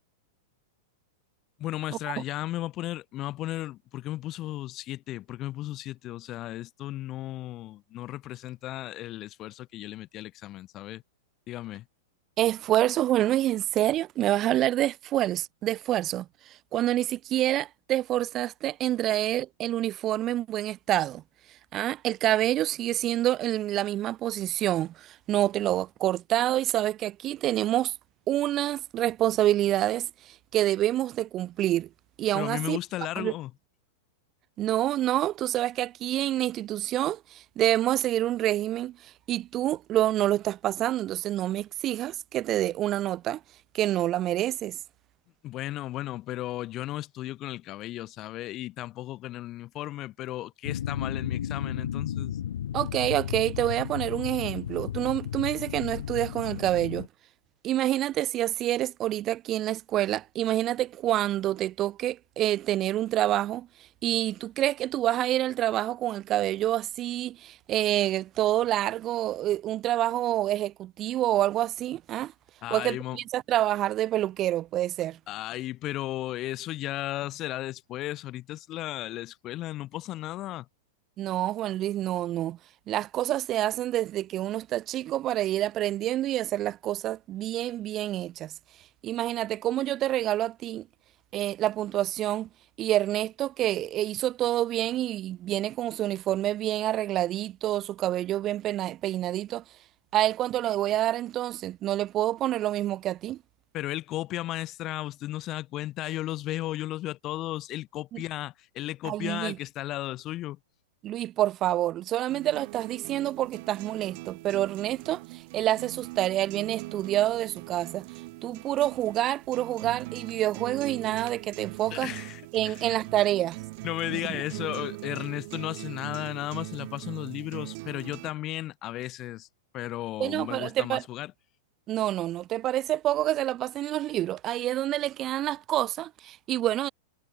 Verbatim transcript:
Bueno, maestra, O- ya me va a poner, me va a poner, ¿por qué me puso siete? ¿Por qué me puso siete? O sea, esto no, no representa el esfuerzo que yo le metí al examen, ¿sabe? Dígame. Esfuerzo, Juan Luis, ¿en serio? ¿Me vas a hablar de esfuerzo, de esfuerzo, cuando ni siquiera te esforzaste en traer el uniforme en buen estado? ¿Ah? El cabello sigue siendo en la misma posición. No te lo he cortado y sabes que aquí tenemos unas responsabilidades que debemos de cumplir. Y Pero a aún mí me así, gusta largo. no, no, tú sabes que aquí en la institución debemos de seguir un régimen y tú lo, no lo estás pasando, entonces no me exijas que te dé una nota que no la mereces. Bueno, bueno, pero yo no estudio con el cabello, ¿sabe? Y tampoco con el uniforme, pero ¿qué está mal en mi examen entonces? Ok, ok, te voy a poner un ejemplo. Tú, no, tú me dices que no estudias con el cabello. Imagínate si así eres ahorita aquí en la escuela, imagínate cuando te toque eh, tener un trabajo y tú crees que tú vas a ir al trabajo con el cabello así, eh, todo largo, eh, un trabajo ejecutivo o algo así, ¿ah? O es que Ay, tú mam- piensas trabajar de peluquero, puede ser. ay, pero eso ya será después. Ahorita es la, la escuela, no pasa nada. No, Juan Luis, no, no. Las cosas se hacen desde que uno está chico para ir aprendiendo y hacer las cosas bien, bien hechas. Imagínate cómo yo te regalo a ti eh, la puntuación y Ernesto que hizo todo bien y viene con su uniforme bien arregladito, su cabello bien pena- peinadito. ¿A él cuánto le voy a dar entonces? No le puedo poner lo mismo que a ti. Pero él copia, maestra, usted no se da cuenta, yo los veo, yo los veo a todos, él copia, él le Ay, copia al Luis. que está al lado de suyo. Luis, por favor, solamente lo estás diciendo porque estás molesto, pero Ernesto, él hace sus tareas, él viene estudiado de su casa. Tú puro jugar, puro jugar y videojuegos y nada de que te enfocas en, en las tareas. No me diga eso, Ernesto no hace nada, nada más se la pasa en los libros, pero yo también a veces, pero Bueno, me pero te gusta más pa- jugar. no, no, no te parece poco que se la pasen en los libros. Ahí es donde le quedan las cosas y bueno.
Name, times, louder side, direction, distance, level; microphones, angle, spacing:
voice 1, 1.6-11.0 11.5-11.8 32.3-33.5 45.4-52.4 72.6-73.2 75.3-80.7 103.7-110.6 121.9-122.9 123.8-129.5 129.7-131.3, left 15 dB, 35° left, 4.6 m, -35 dB
voice 2, 12.4-21.2 21.7-28.0 28.3-31.9 32.2-32.8 33.2-33.3 34.6-43.4 43.7-44.8 52.7-57.1 57.6-63.7 64.0-72.3 72.7-75.2 81.2-82.6 82.9-88.5 89.0-90.9 91.3-92.5 92.8-99.6 100.1-103.4 108.1-108.2 109.0-109.5 111.0-118.1 118.4-122.1 122.5-123.6 124.1-124.2 130.2-131.0 131.9-136.9, right 13 dB, 35° right, 4.2 m, -27 dB
sound 1, 50.6-57.1, left 10 dB, 80° left, 2.8 m, -34 dB
sound 2, 112.3-128.3, right 23 dB, 55° right, 2.9 m, -41 dB
hypercardioid pair, 125°, 0 cm